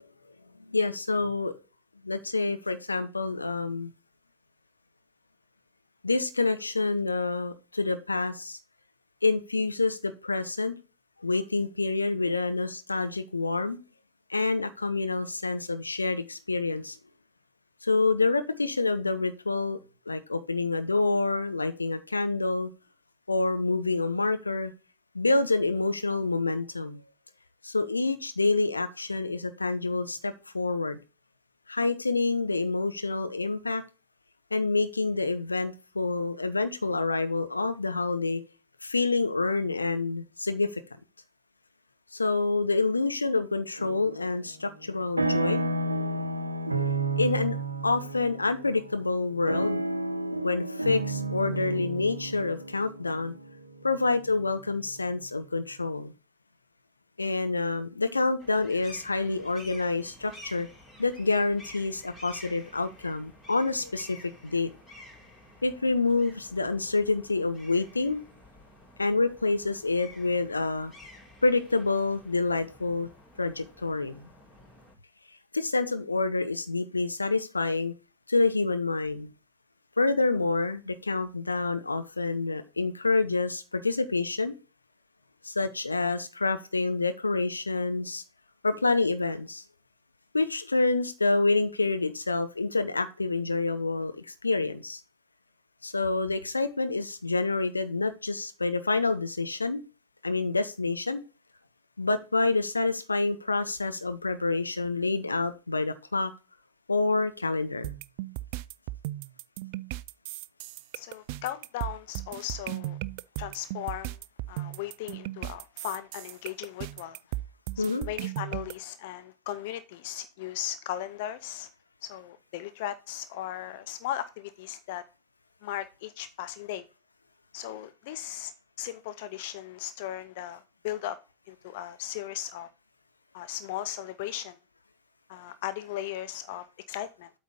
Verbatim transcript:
Yeah, so let's say, for example, um, this connection uh, to the past infuses the present waiting period with a nostalgic warmth and a communal sense of shared experience. So the repetition of the ritual, like opening a door, lighting a candle, or moving a marker, builds an emotional momentum. So each daily action is a tangible step forward, heightening the emotional impact and making the eventful eventual arrival of the holiday feeling earned and significant. So the illusion of control and structural joy in an often unpredictable world when fixed orderly nature of countdown provides a welcome sense of control. And um, the countdown is highly organized structure that guarantees a positive outcome on a specific date. It removes the uncertainty of waiting and replaces it with a predictable, delightful trajectory. This sense of order is deeply satisfying to the human mind. Furthermore, the countdown often uh, encourages participation, such as crafting decorations or planning events, which turns the waiting period itself into an active, enjoyable experience. So the excitement is generated not just by the final decision, I mean destination, but by the satisfying process of preparation laid out by the clock or calendar. So countdowns also transform uh, waiting into a fun and engaging ritual. So Mm-hmm. many families and communities use calendars, so daily threats or small activities that mark each passing day. So these simple traditions turn the build up into a series of uh, small celebration, uh, adding layers of excitement.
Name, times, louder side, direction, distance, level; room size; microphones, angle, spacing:
voice 1, 0.7-1.5 2.0-3.9 6.0-8.6 9.2-10.7 11.2-13.8 14.3-17.0 17.8-19.8 20.1-22.7 23.3-24.7 25.1-27.0 27.6-31.0 31.7-33.8 34.5-38.4 38.8-40.7 42.1-45.6 47.2-47.6 47.8-49.8 50.4-53.3 53.8-56.1 57.2-60.7 61.0-64.7 65.6-68.2 69.0-70.9 71.4-73.1 73.4-74.3 75.5-77.9 78.3-79.3 80.0-84.5 85.4-88.2 88.6-89.6 90.3-95.0 95.8-99.8 100.2-101.2 102.0-106.3 106.9-107.9 117.8-118.1, left 3 dB, 80° left, 0.8 m, -27 dB
sound 1, 43.8-44.4 44.7-54.7, right 2 dB, 85° right, 0.7 m, -31 dB
sound 2, 58.4-74.9, left 1 dB, 10° left, 3.5 m, -51 dB
sound 3, 107.8-118.7, right 17 dB, 50° right, 0.3 m, -36 dB
voice 2, 110.9-113.0 113.4-114.2 114.5-117.2 117.8-121.7 122.0-125.0 125.6-126.9 127.5-128.5 128.8-131.2 131.5-132.7 133.3-134.6 135.3-137.3, left 12 dB, 50° left, 0.5 m, -37 dB
8.4 x 4.0 x 5.0 m
figure-of-eight pair, 90°, 0 cm